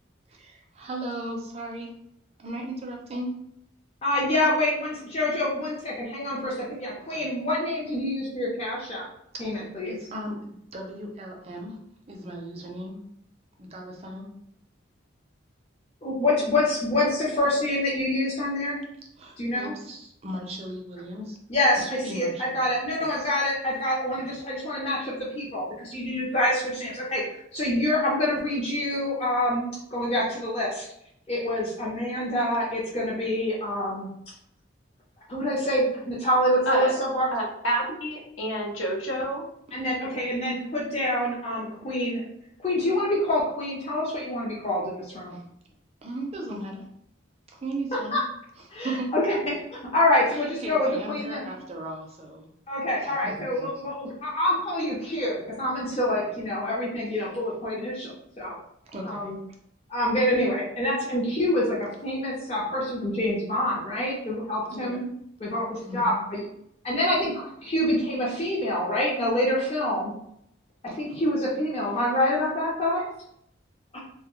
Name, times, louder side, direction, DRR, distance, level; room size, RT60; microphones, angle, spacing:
voice 1, 0.4-1.9 2.4-3.3 7.1-7.4 9.5-11.8 12.1-13.0 13.6-14.3 19.2-21.4 21.8-22.7 23.0-23.3 45.3-45.4 46.0-46.8 47.5-48.2 48.7-49.1 50.3-52.5 53.0-53.9 58.9-59.3 64.7-65.0 65.8-66.2 70.9-71.0, right 1 dB, 30° right, 1 dB, 0.4 m, -37 dB
voice 2, 4.0-9.0 9.4-9.9 16.0-18.8 19.4-19.7 21.5-30.9 31.3-34.1 35.3-37.3 39.7-42.2 42.6-45.4 48.1-48.2 48.7-51.4 52.7-58.1 58.4-58.6 59.0-59.4 59.9-65.0 65.4-66.4 66.8-70.1 71.0-73.1 73.9-74.0, left 1 dB, 30° left, -6 dB, 0.4 m, -26 dB
voice 3, 37.3-39.4, right 1 dB, 90° left, -1 dB, 0.7 m, -28 dB
2.2 x 2.1 x 2.9 m, 0.74 s
head